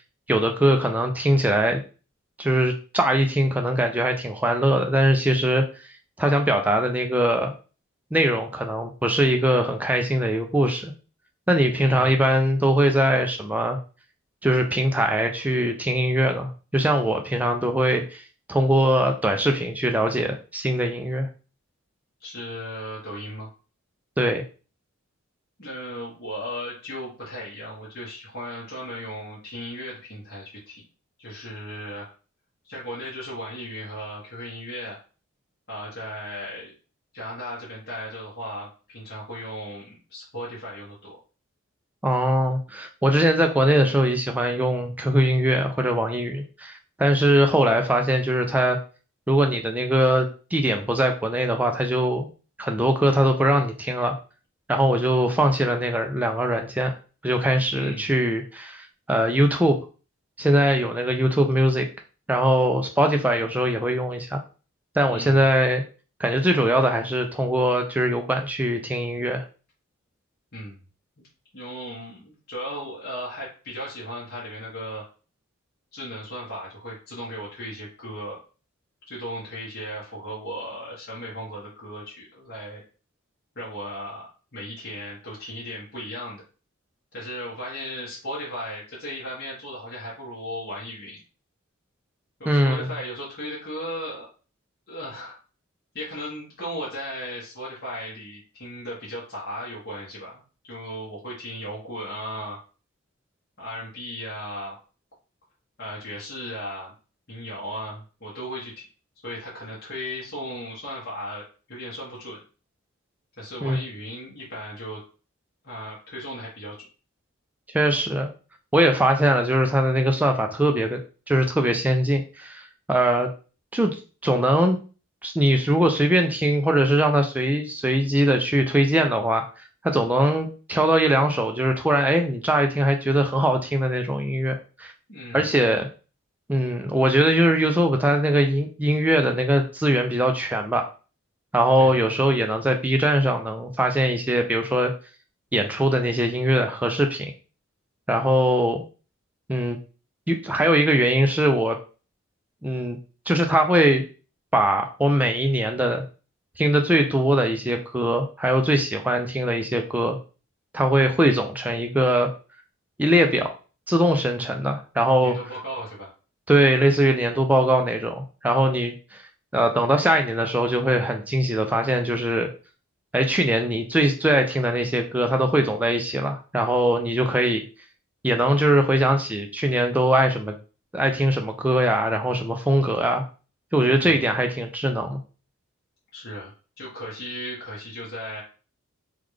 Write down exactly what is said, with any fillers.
有的歌可能听起来就是乍一听可能感觉还挺欢乐的，但是其实他想表达的那个内容可能不是一个很开心的一个故事。那你平常一般都会在什么就是平台去听音乐呢？就像我平常都会通过短视频去了解新的音乐。是抖音吗？对。那我就不太一样，我就喜欢专门用听音乐的平台去听，就是像国内就是网易云和 Q Q 音乐，啊、在加拿大这边待着的话，平常会用 Spotify 用的多。哦，我之前在国内的时候也喜欢用 Q Q 音乐或者网易云，但是后来发现就是它，如果你的那个地点不在国内的话，它就很多歌它都不让你听了，然后我就放弃了那个两个软件，我就开始嗯去呃 YouTube，现在有那个 YouTube Music，然后 Spotify 有时候也会用一下，但我现嗯在感觉最主要的还是通过就是油管去听音乐。嗯，用主要我呃还比较喜欢它里面那个智能算法，就会自动给我推一些歌，自动推一些符合我审美风格的歌曲，来让我每一天都听一点不一样的。但是我发现 Spotify 在这一方面做的好像还不如网易云。有 嗯。Spotify 有时候推的歌，呃，也可能跟我在 Spotify 里听的比较杂有关系吧。就我会听摇滚啊、R and B 呀、啊、爵士啊、民谣啊，我都会去听。所以它可能推送算法有点算不准，但是网易嗯。云一般就啊、呃推送的还比较准。确实，我也发现了，就是它的那个算法特别的，就是特别先进，呃，就总能，你如果随便听，或者是让它随随机的去推荐的话，它总能挑到一两首，就是突然，哎，你乍一听还觉得很好听的那种音乐，而嗯且，嗯，我觉得就是 YouTube 它那个音音乐的那个资源比较全吧。然后对。有时候也能在 B 站上能发现一些，比如说演出的那些音乐和视频。然后，嗯，一还有一个原因是我，嗯，就是他会把我每一年的听的最多的一些歌，还有最喜欢听的一些歌，它会汇总成一个一列表，自动生成的。然后，年度报告是吧？对，类似于年度报告那种。然后你，呃，等到下一年的时候，就会很惊喜的发现，就是，哎，去年你最最爱听的那些歌，它都汇总在一起了。然后你就可以，也能就是回想起去年都爱什么，爱听什么歌呀，然后什么风格呀。就我觉得这一点嗯，还挺智能的。是，就可惜可惜就在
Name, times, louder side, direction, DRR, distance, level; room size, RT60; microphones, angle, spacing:
voice 1, 0.3-1.8 2.4-5.6 6.2-7.5 8.1-10.9 11.5-13.8 14.4-18.2 18.5-21.3 24.2-24.4 42.0-46.7 47.0-48.8 49.3-52.3 52.6-54.2 54.7-56.9 57.2-59.8 60.4-61.9 62.3-64.4 65.0-65.8 66.2-69.4 92.5-92.9 113.6-113.8 117.7-118.3 118.7-121.0 121.3-123.3 123.7-124.0 124.2-124.8 125.2-129.4 129.8-134.9 135.3-135.9 136.5-140.9 141.5-144.9 145.5-147.3 148.1-148.8 149.5-149.8 150.3-151.8 152.6-153.0 153.3-154.0 154.5-156.0 156.6-160.2 160.7-162.3 163.0-163.5 163.9-165.4 166.5-169.2 169.5-172.5 173.1-177.6 178.2-180.5 180.9-183.2 183.7-185.2, equal, 5° right, 4 dB, 0.4 m, -21 dB
voice 2, 11.8-12.1 22.2-23.5 25.6-30.8 31.2-32.1 32.6-35.0 35.7-36.7 37.1-41.2 57.7-58.0 65.1-65.4 70.5-70.8 71.2-71.3 71.5-75.1 75.9-78.4 79.1-82.8 83.5-86.4 87.1-91.2 92.4-94.3 94.9-95.4 95.9-100.4 100.7-102.6 103.6-104.8 105.8-106.9 107.3-108.8 109.2-112.4 113.4-115.0 115.6-116.9 135.1-135.5 141.8-142.0 164.4-164.6 165.2-166.1 183.9-184.2 186.1-186.5 186.8-188.4, equal, 45° left, -6 dB, 1.2 m, -36 dB
3.7 x 2.4 x 3.1 m, 0.35 s
head